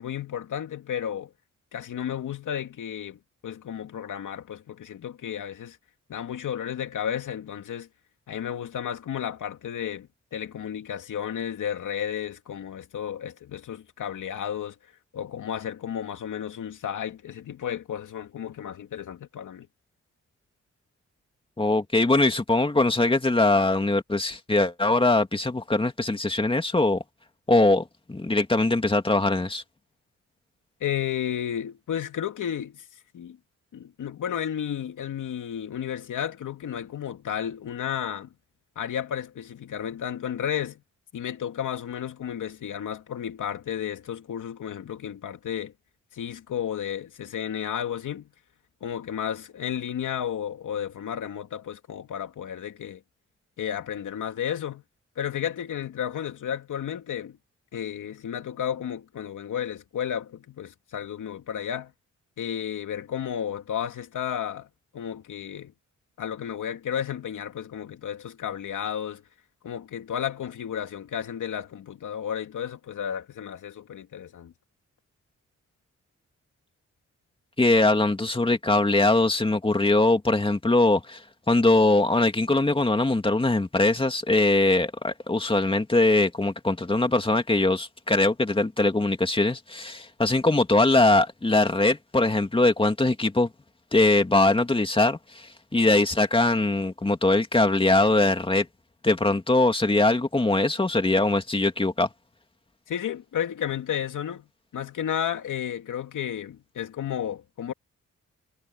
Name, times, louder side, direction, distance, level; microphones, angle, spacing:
voice 1, 0.0-1.3 1.7-5.8 6.1-7.9 8.3-14.7 15.1-19.7 30.8-32.8 33.1-33.4 33.7-38.3 38.8-40.8 41.1-45.7 46.1-48.3 48.8-53.0 53.6-54.8 55.2-57.4 57.7-61.9 62.4-64.7 64.9-65.7 66.2-69.2 69.6-74.5 102.9-104.5 104.7-107.7, left 9 dB, 80° left, 2.6 m, -32 dB
voice 2, 21.6-27.0 27.5-29.6 77.6-81.2 81.5-93.5 93.9-98.7 99.0-102.1, left 2 dB, 15° left, 2.5 m, -22 dB
cardioid pair, 105°, 30 cm